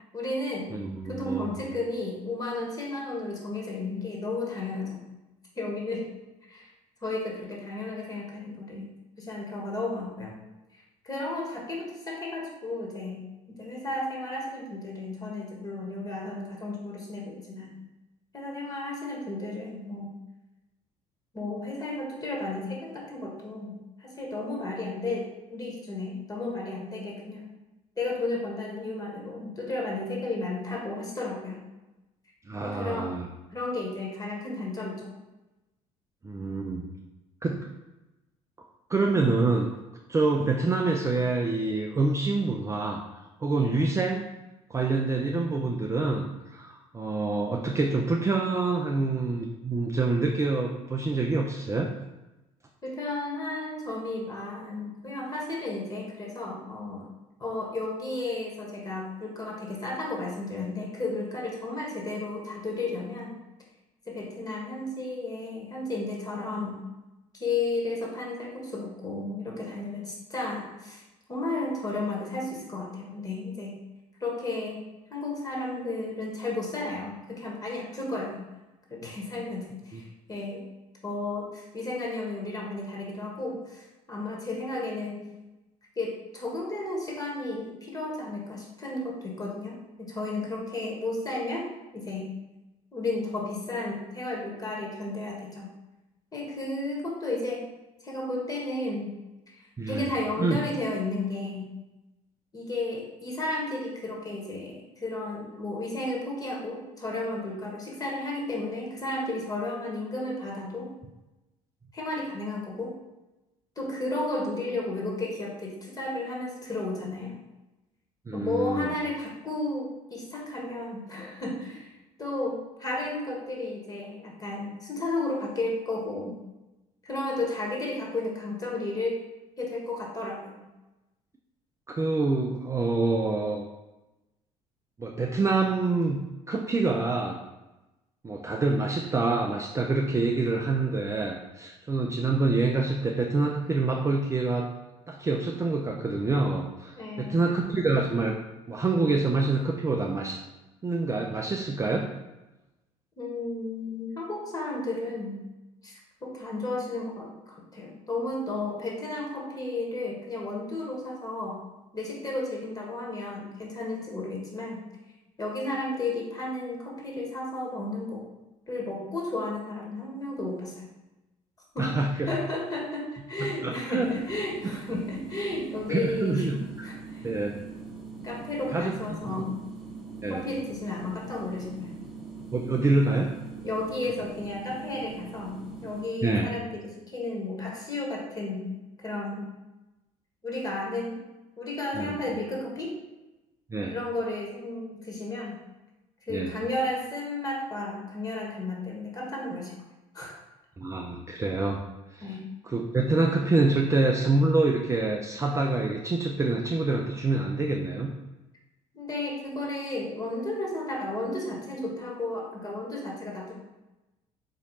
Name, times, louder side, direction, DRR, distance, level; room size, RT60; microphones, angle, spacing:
voice 1, 0.1-0.7 1.1-5.0 5.5-6.1 6.5-6.7 7.0-8.9 9.2-10.3 11.0-13.2 13.6-17.8 18.3-20.1 21.3-27.5 28.0-31.6 32.6-33.1 33.5-35.1 43.6-43.9 52.8-57.0 57.4-63.3 64.1-66.8 67.3-71.0 71.3-73.8 74.2-74.8 75.1-78.4 78.9-80.6 81.0-85.2 86.0-91.7 91.9-92.3 92.9-95.7 96.3-97.7 98.0-99.1 99.9-101.7 102.5-111.0 111.9-113.0 113.8-117.4 118.3-121.9 122.2-126.3 127.0-129.2 129.6-130.6 146.9-147.4 153.2-155.4 155.8-161.6 161.9-164.8 165.4-168.2 168.7-170.9 171.7-172.0 172.3-177.3 178.2-179.6 180.3-181.9 183.6-188.7 189.0-189.5 190.4-191.2 191.6-193.0 193.9-195.6 196.3-199.7 200.1-200.4 202.2-202.5 208.9-213.5, left 2 dB, 20° left, -2 dB, 1.4 m, -33 dB
voice 2, 0.7-1.6 32.5-33.3 36.2-36.8 37.4-37.6 38.9-39.7 40.1-43.0 43.4-44.2 44.7-51.9 79.9-80.0 99.8-100.0 100.4-100.6 118.3-118.9 131.9-133.7 135.0-136.2 136.5-137.4 138.2-144.7 145.1-148.3 148.7-150.4 150.8-152.1 171.8-172.3 173.4-174.1 175.9-176.9 177.2-177.6 178.7-178.9 179.2-179.3 180.2-180.4 182.5-183.3 186.2-186.5 191.9-192.2 193.7-193.9 196.3-196.5 200.8-201.8 202.1-202.3 202.6-208.1, right 3 dB, 15° right, 1 dB, 0.4 m, -26 dB
sound 1, 174.0-186.1, right 4 dB, ahead, 0.9 m, -42 dB
4.1 x 3.0 x 4.0 m, 1.0 s
figure-of-eight pair, 55°, 18 cm